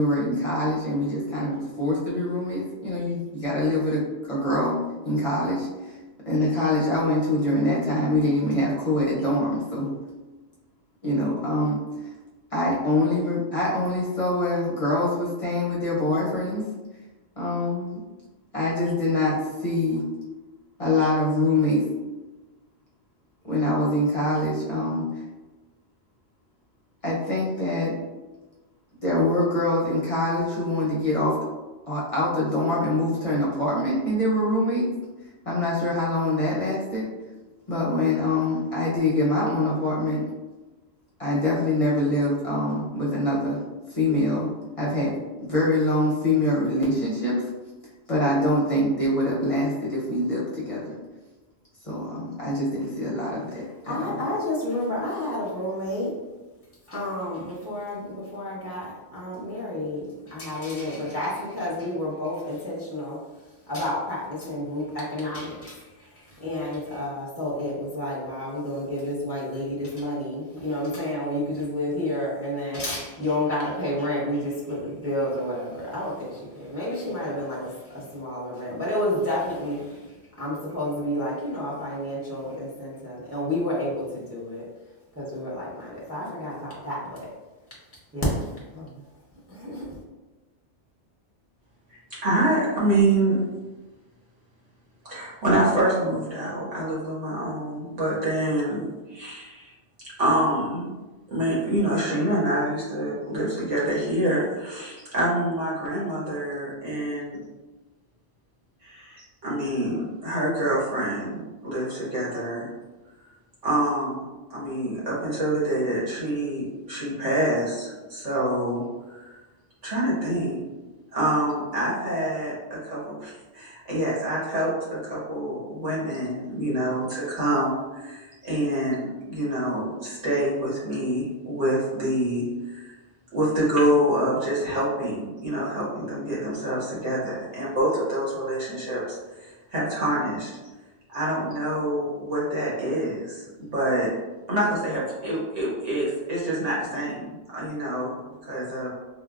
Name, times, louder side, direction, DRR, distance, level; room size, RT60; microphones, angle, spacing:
voice 1, 0.0-4.8 5.0-6.0 6.3-9.9 11.0-12.1 12.5-16.6 17.4-18.0 18.5-20.0 20.8-21.9 23.4-25.1 27.0-27.9 29.0-31.4 31.9-34.9 35.4-37.0 37.7-40.3 41.2-43.6 43.9-44.5 44.8-45.1 45.4-47.4 48.1-51.0 51.8-54.2, left 1 dB, 40° left, -6 dB, 0.5 m, -24 dB
voice 2, 53.8-56.1 56.9-63.2 63.7-80.0 80.4-84.7 85.2-87.3 88.1-88.5 88.7-89.0 89.5-89.8, left 1 dB, 20° right, -6 dB, 0.5 m, -30 dB
voice 3, 92.1-93.4 95.1-98.8 99.1-99.7 100.2-100.9 101.3-107.4 108.8-109.2 109.4-112.7 113.6-114.2 114.5-118.8 119.1-119.4 119.8-120.6 121.1-132.9 133.3-139.0 139.4-140.5 141.1-144.1 144.5-148.1 148.5-148.9, right 1 dB, 85° right, -6 dB, 1.5 m, -26 dB
3.7 x 2.0 x 2.3 m, 1.2 s
omnidirectional pair, 1.2 m